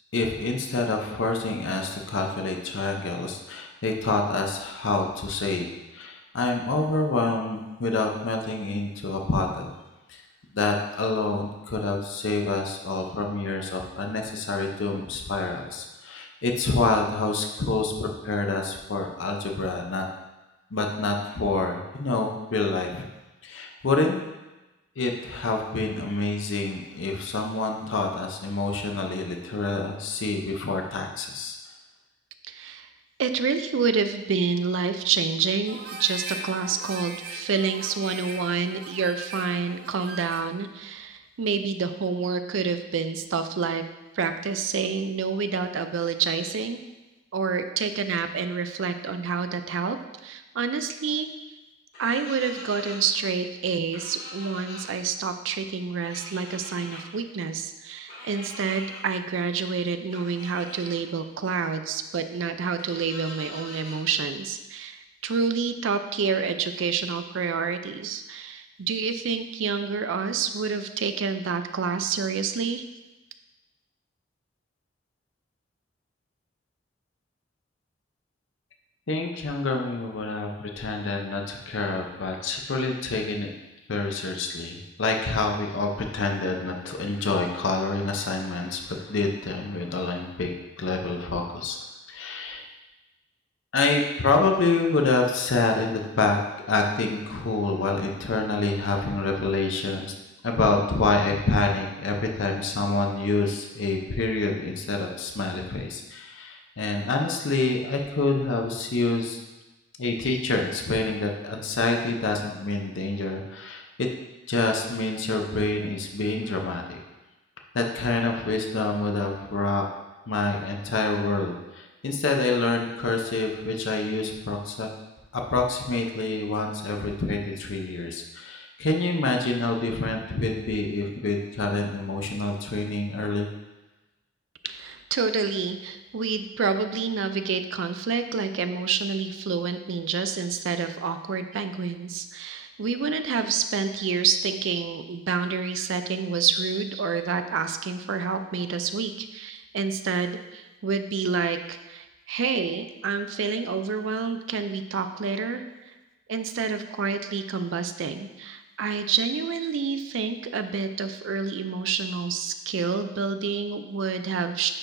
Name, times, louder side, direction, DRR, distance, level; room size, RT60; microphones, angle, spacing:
voice 1, 0.1-9.7 10.1-10.2 10.5-20.1 20.7-23.1 23.4-24.2 25.0-31.6 79.1-83.5 83.9-91.8 92.1-92.7 93.7-96.4 96.7-100.1 100.4-109.4 110.0-114.1 114.5-117.0 117.7-119.9 120.3-124.9 125.3-133.5, left 3 dB, 85° left, 3 dB, 0.7 m, -27 dB
voice 2, 32.5-32.9 33.2-43.8 44.1-46.8 47.3-50.0 50.2-51.3 52.0-72.8 134.6-155.9 156.3-164.7, right 5 dB, 90° right, 9 dB, 0.4 m, -28 dB
Harmonica, 35.6-40.6, right 3 dB, 50° right, 0.6 m, -39 dB
sound 1, 51.9-53.0 53.9-54.9 56.0-57.0 58.1-59.0 60.1-61.0 62.8-64.0, left 1 dB, 55° left, 2.1 m, -42 dB
9.7 x 4.5 x 2.6 m, 1.1 s
head